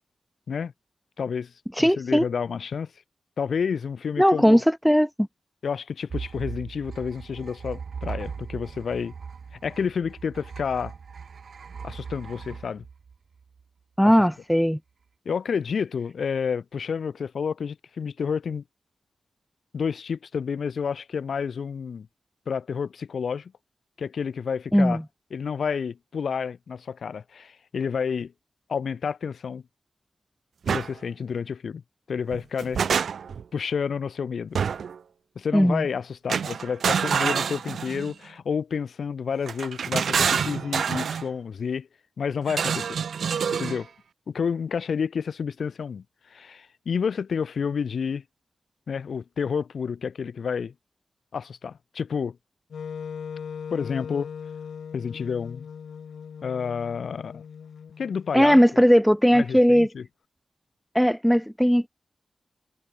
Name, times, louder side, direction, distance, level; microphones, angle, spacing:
voice 1, 1.2-1.5 1.8-2.9 3.4-4.6 5.6-9.1 9.6-10.9 11.8-12.8 14.0-14.1 15.3-18.6 19.7-22.1 22.5-23.5 24.0-25.0 25.3-28.3 28.7-29.6 30.7-31.8 32.1-32.8 33.5-34.6 35.4-41.9 42.2-43.0 43.6-43.9 44.3-46.0 46.3-48.2 48.9-50.7 51.3-52.4 53.7-54.3 54.9-55.7 56.4-57.4 58.0-58.6 59.3-60.0, left 6 dB, 65° left, 3.9 m, -30 dB
voice 2, 1.8-2.3 4.2-5.3 14.0-14.8 24.7-25.0 35.5-35.9 58.3-59.9 60.9-61.9, equal, ahead, 0.5 m, -18 dB
sound 1, 6.1-13.6, right 6 dB, 60° right, 5.2 m, -39 dB
sound 2, 30.7-30.9 32.3-33.4 34.6-35.0 36.3-38.1 39.5-41.3 42.5-43.8, right 7 dB, 80° right, 4.2 m, -26 dB
Wind instrument woodwind instrument, 52.7-58.8, left 7 dB, 85° left, 5.7 m, -39 dB
wide cardioid pair, 160°, 0 cm